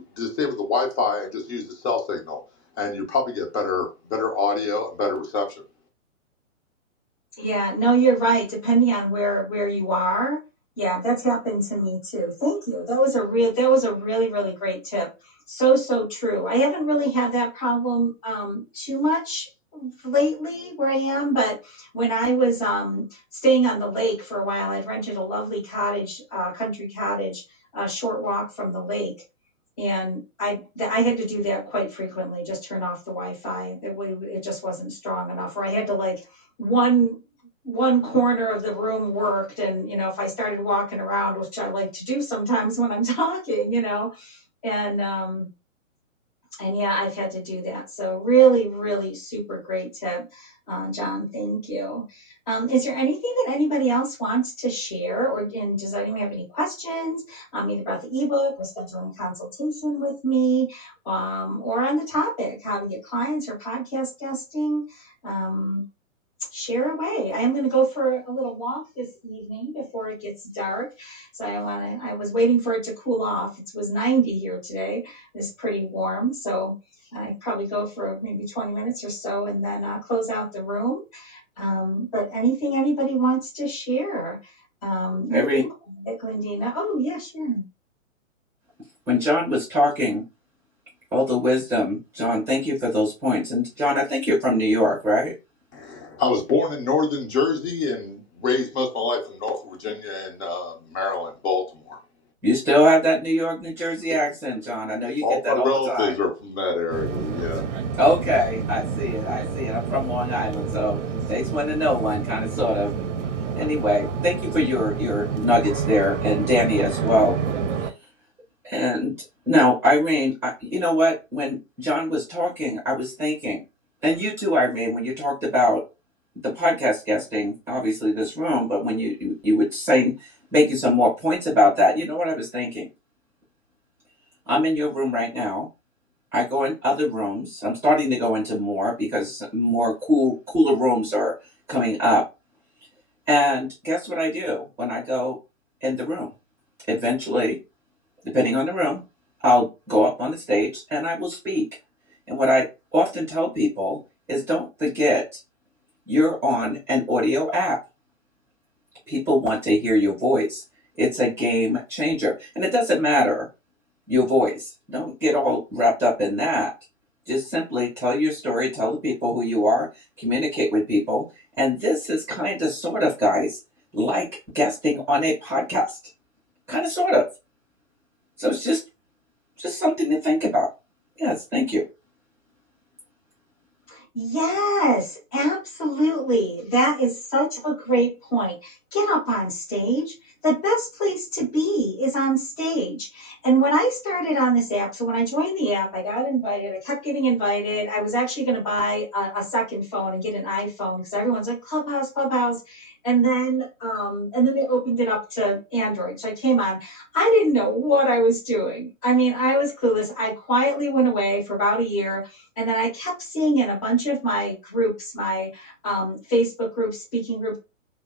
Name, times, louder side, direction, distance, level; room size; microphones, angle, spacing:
voice 1, 0.0-2.4 2.8-5.6 95.7-102.0 105.2-107.6, left 4 dB, 55° left, 1.0 m, -25 dB
voice 2, 7.4-10.4 10.8-15.1 15.5-23.1 23.4-27.4 27.7-29.1 29.8-36.2 36.6-37.2 37.6-45.5 46.6-64.8 65.2-65.8 66.5-76.7 77.1-84.4 84.8-85.7 86.0-87.6 183.9-190.1 190.4-217.6, right 2 dB, 30° left, 0.8 m, -24 dB
voice 3, 85.3-85.6 89.1-90.2 91.1-95.3 102.4-106.1 108.0-111.0 111.3-112.9 113.6-117.4 117.8-117.9 118.6-119.1 119.5-123.6 124.0-125.8 126.4-132.9 134.5-135.7 136.3-141.3 141.7-142.2 143.3-145.4 145.8-146.3 146.9-147.6 148.2-149.0 149.4-151.6 152.3-152.7 152.9-154.0 154.3-155.2 156.1-157.8 159.1-160.6 161.0-163.5 164.1-166.7 167.3-169.9 170.2-171.3 171.6-173.6 173.9-174.3 174.5-176.0 176.7-177.2 178.4-178.8 179.6-180.7 181.2-181.8, left 1 dB, 5° right, 0.7 m, -22 dB
sound 1, 106.9-117.9, right 6 dB, 65° right, 0.5 m, -28 dB
2.7 x 2.0 x 2.3 m
figure-of-eight pair, 130°, 40 cm